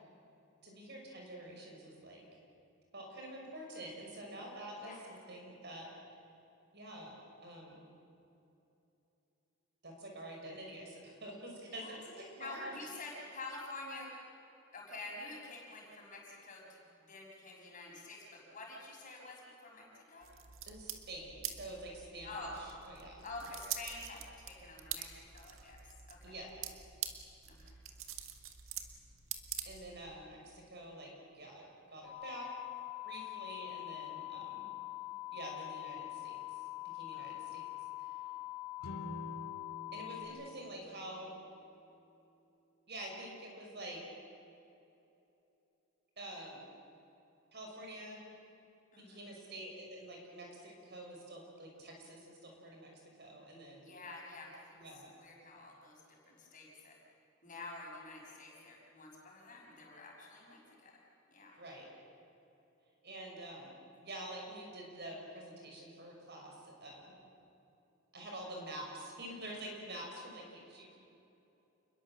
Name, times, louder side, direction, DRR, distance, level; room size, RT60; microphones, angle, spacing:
voice 1, 0.6-2.2 2.9-5.9 6.7-7.8 9.8-12.7 20.7-23.2 26.2-26.5 29.7-32.5 33.0-34.7 35.3-36.4 36.9-37.7 38.0-38.2 39.9-41.3 42.9-44.0 46.2-46.6 47.5-48.2 49.0-52.9 53.2-53.9 54.8-55.1 61.6-61.9 63.0-67.1 68.1-70.9, right 1 dB, 50° right, 0 dB, 6.0 m, -47 dB
voice 2, 12.4-14.1 14.7-16.8 17.1-20.3 22.2-22.6 23.2-26.4 27.5-27.7 37.1-37.4 48.9-49.3 53.8-54.9 55.2-56.0 56.3-57.0 57.4-60.9 61.3-61.6, left 2 dB, 35° left, -1 dB, 6.0 m, -48 dB
sound 1, 20.2-30.2, right 9 dB, 65° right, 1.9 m, -46 dB
sound 2, 32.0-40.3, left 19 dB, 10° left, 7.5 m, -44 dB
sound 3, 38.8-42.1, equal, 85° left, 2.6 m, -49 dB
28.5 x 22.0 x 7.6 m, 2.9 s
head